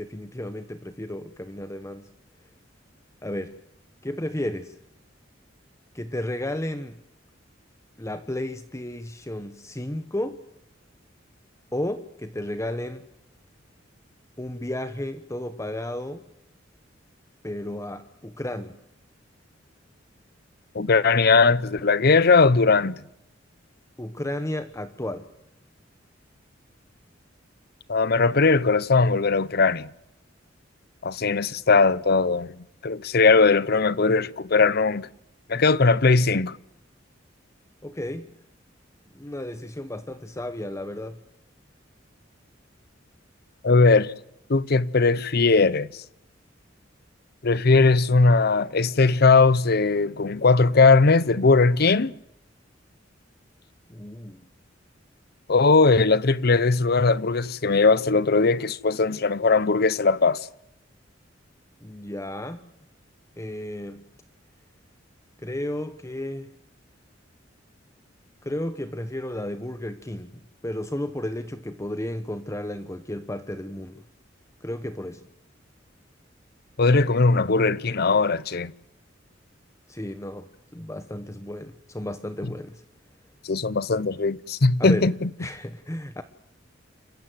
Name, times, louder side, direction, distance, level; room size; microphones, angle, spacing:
voice 1, 0.0-2.1 3.2-3.5 4.0-4.7 5.9-7.0 8.0-10.4 11.7-13.0 14.4-16.2 17.4-18.7 24.0-25.3 37.8-38.3 39.1-41.2 53.9-54.4 61.8-62.7 63.4-64.0 65.4-66.5 68.4-74.0 74.6-75.2 79.9-82.8 84.8-85.1 85.4-86.2, left 1 dB, 15° left, 1.1 m, -33 dB
voice 2, 20.7-23.0 27.9-29.9 31.0-32.5 32.8-35.1 35.5-36.6 43.6-44.1 44.5-45.9 47.4-52.1 55.5-60.5 76.8-78.7 83.4-85.3, left 4 dB, 55° left, 0.8 m, -19 dB
28.5 x 15.5 x 7.8 m
head